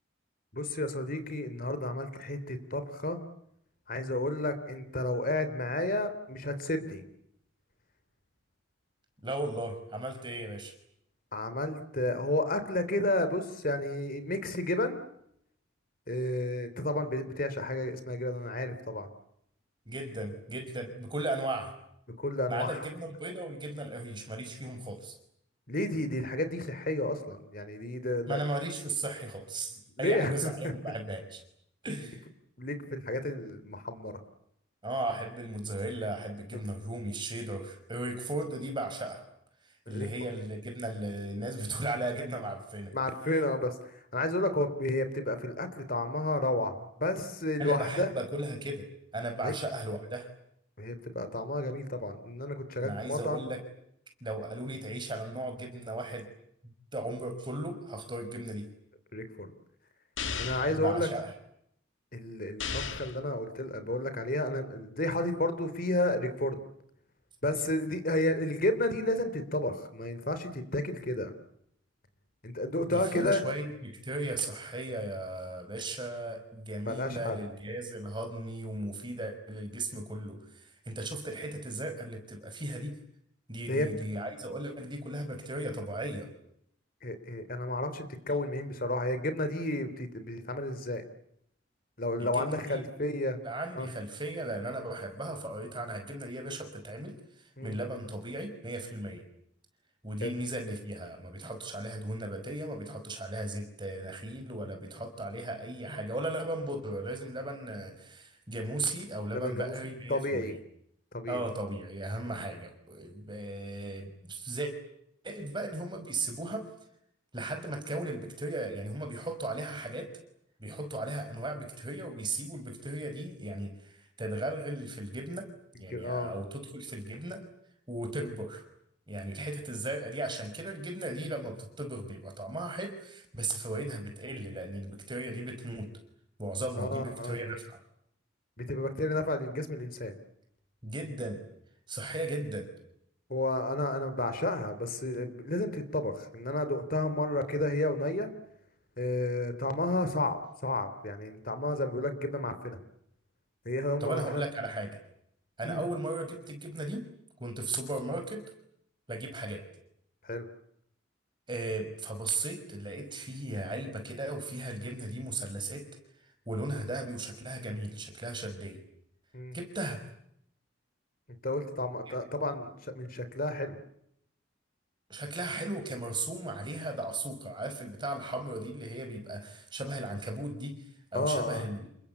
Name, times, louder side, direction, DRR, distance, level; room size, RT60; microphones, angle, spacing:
voice 1, 0.5-3.2 3.9-7.0 11.3-15.0 16.1-19.1 22.2-22.9 25.7-28.4 30.0-30.7 32.6-34.2 39.9-40.1 42.9-48.1 49.4-49.5 50.8-53.4 59.1-59.5 60.4-61.1 62.1-66.6 67.4-71.3 72.4-73.4 76.9-77.4 83.7-83.9 87.0-91.0 92.0-93.4 93.8-93.9 97.6-97.8 100.2-100.3 109.3-109.7 110.1-110.5 111.1-111.4 125.9-126.3 136.8-137.5 138.6-140.2 143.3-148.3 149.0-152.8 153.6-154.4 155.6-155.8 160.2-160.4 169.3-169.6 171.4-173.8 181.1-181.6, left 1 dB, 50° left, 11 dB, 3.4 m, -31 dB
voice 2, 9.2-10.7 19.9-21.7 22.5-25.2 28.3-31.4 31.8-32.2 34.8-39.2 39.9-42.9 47.6-48.9 49.1-50.3 52.8-53.6 54.2-56.3 56.9-58.7 60.7-61.3 72.8-83.0 83.5-86.3 92.2-92.8 93.4-99.2 100.0-110.6 111.3-114.7 115.2-116.7 117.3-120.1 120.6-125.5 125.8-127.4 127.9-128.6 129.1-135.9 136.4-137.8 140.8-141.4 141.9-142.7 154.0-155.0 155.6-157.0 157.4-158.4 159.1-159.6 161.5-165.9 166.5-168.8 169.5-170.0 175.1-180.8 181.1-181.9, right 2 dB, 25° right, 6 dB, 5.7 m, -36 dB
sound 1, 60.2-60.8 62.6-63.2, left 6 dB, 85° left, 1.9 m, -35 dB
29.5 x 23.0 x 8.4 m, 0.73 s
head